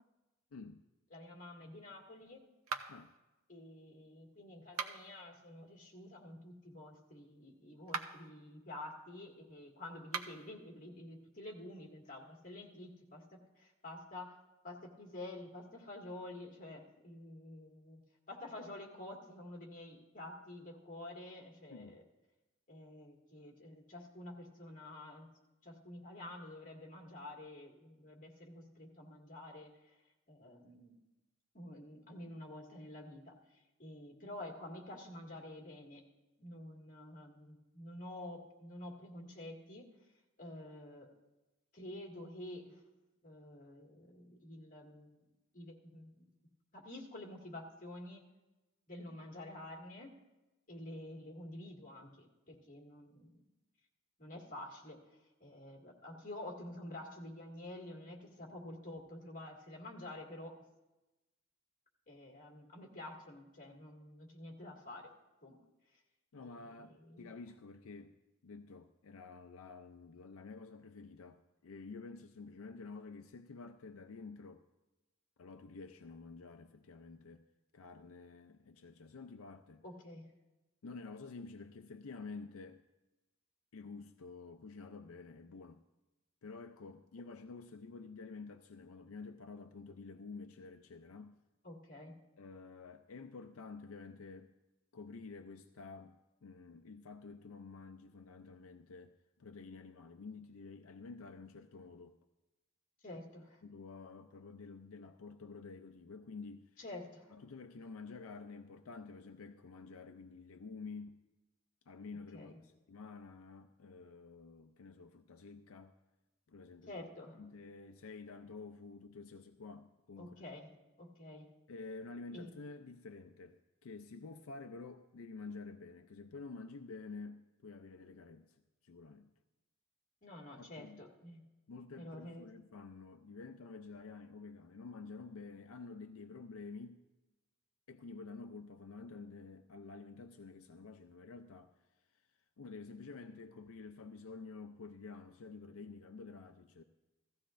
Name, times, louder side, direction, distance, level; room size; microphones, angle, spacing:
voice 1, 0.5-0.8 2.9-3.1 21.7-22.0 66.3-68.1 68.4-74.6 75.4-77.4 77.7-79.8 80.8-82.8 83.7-85.8 86.4-91.4 92.4-94.5 94.9-99.1 99.4-102.2 103.6-106.8 107.3-111.2 111.9-116.0 116.5-117.0 117.4-120.4 121.7-129.3 130.6-131.0 131.7-137.0 137.9-146.8, left 4 dB, 75° left, 0.5 m, -50 dB
voice 2, 1.1-2.4 3.5-14.4 14.6-18.0 18.3-22.0 22.7-25.3 25.6-30.0 30.3-30.9 31.5-36.0 36.4-39.9 40.4-41.1 41.7-42.8 43.2-45.3 45.5-46.3 46.7-48.2 48.9-50.1 50.7-53.3 54.2-60.5 62.1-65.1 65.4-65.6 65.9-66.0 66.4-67.3 79.8-80.3 91.6-92.1 103.0-103.6 106.8-107.4 112.3-112.6 116.9-117.4 120.2-120.7 121.0-121.5 122.3-122.5 130.2-131.4 131.9-132.5, left 1 dB, 40° left, 2.1 m, -49 dB
sound 1, 2.7-3.2 4.6-5.2 7.8-8.3 10.0-10.5, right 5 dB, 75° right, 0.8 m, -41 dB
16.5 x 14.5 x 2.5 m
head